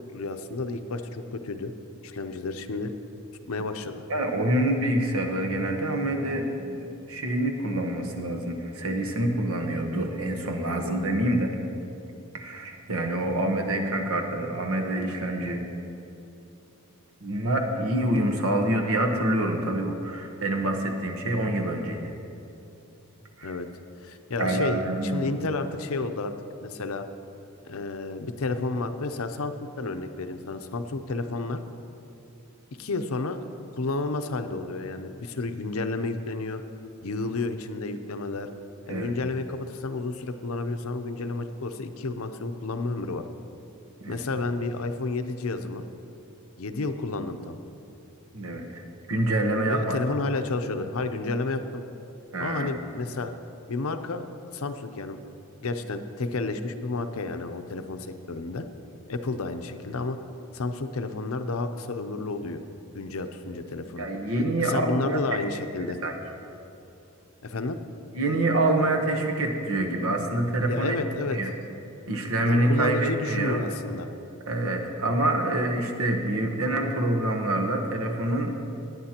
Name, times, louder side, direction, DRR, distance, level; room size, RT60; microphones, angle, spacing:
voice 1, 0.1-1.7 2.0-3.0 3.5-4.0 23.4-23.7 24.0-26.3 26.6-27.0 27.6-31.6 32.8-33.4 33.8-36.6 37.0-38.5 38.9-43.2 44.1-45.8 46.6-47.6 49.7-51.8 52.4-53.3 53.7-54.3 54.5-55.2 55.6-58.7 59.1-60.2 60.5-62.6 62.9-64.1 64.6-66.0 67.4-67.8 70.7-71.4 72.4-74.1, left 3 dB, 70° left, 8 dB, 0.6 m, -31 dB
voice 2, 4.1-11.6 12.3-15.6 17.2-22.1 23.4-23.5 24.4-25.3 38.9-39.1 44.0-44.2 48.3-48.8 49.1-50.0 52.3-52.7 64.0-65.4 65.8-66.2 68.1-71.0 71.3-71.5 72.1-73.6 74.5-78.5, right 1 dB, 70° right, 3 dB, 1.1 m, -26 dB
19.0 x 9.4 x 2.9 m, 2.8 s
head